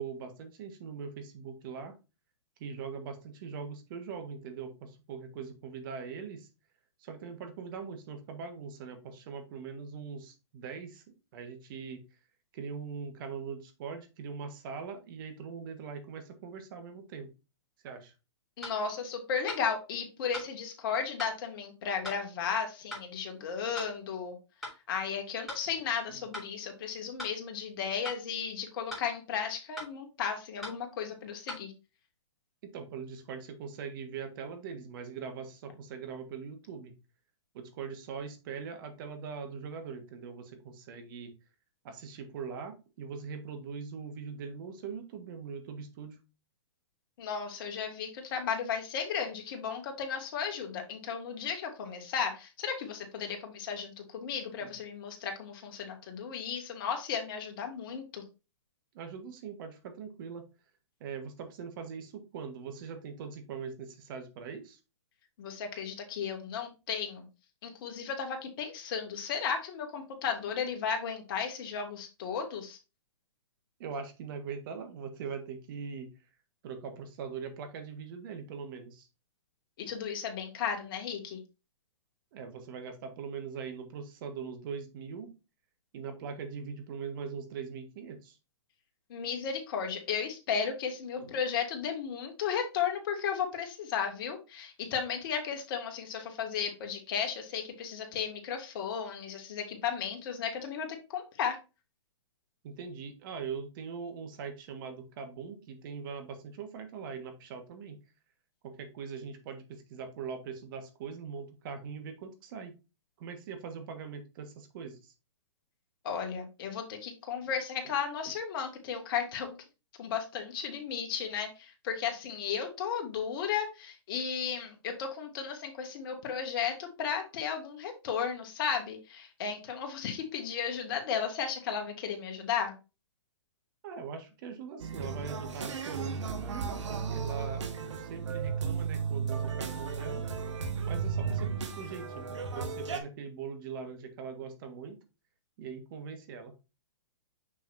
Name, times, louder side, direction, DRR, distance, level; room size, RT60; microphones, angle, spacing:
voice 1, 0.0-1.9 2.6-6.5 7.0-11.0 11.3-12.0 12.5-17.3 17.8-18.1 26.1-26.2 32.6-36.9 37.5-41.3 41.8-46.2 54.6-54.7 58.9-60.4 61.0-64.8 73.8-76.1 76.6-79.1 82.3-85.3 85.9-88.4 91.2-91.3 102.6-108.0 108.6-112.7 113.2-115.1 117.8-117.9 133.8-140.2 140.8-145.0 145.6-146.5, right 6 dB, 45° right, 7 dB, 1.6 m, -41 dB
voice 2, 18.6-24.4 24.9-31.7 47.2-58.2 65.4-67.3 67.6-72.8 79.8-81.4 89.1-101.6 116.0-119.5 120.0-132.7, left 7 dB, 50° left, 3 dB, 2.0 m, -34 dB
sound 1, 18.6-18.8 19.5-19.6 20.3-20.5 21.2-21.3 22.0-22.2 22.9-23.1 23.8-23.9 24.6-24.8 25.5-25.6 26.3-26.5 27.2-27.3 28.0-28.2 28.9-29.1 29.8-29.9 30.6-30.8 31.5-31.6, left 1 dB, ahead, 3.7 m, -41 dB
sound 2, 134.8-143.0, right 6 dB, 80° right, 1.3 m, -34 dB
6.9 x 6.2 x 2.6 m, 0.29 s
hypercardioid pair, 140°, 15 cm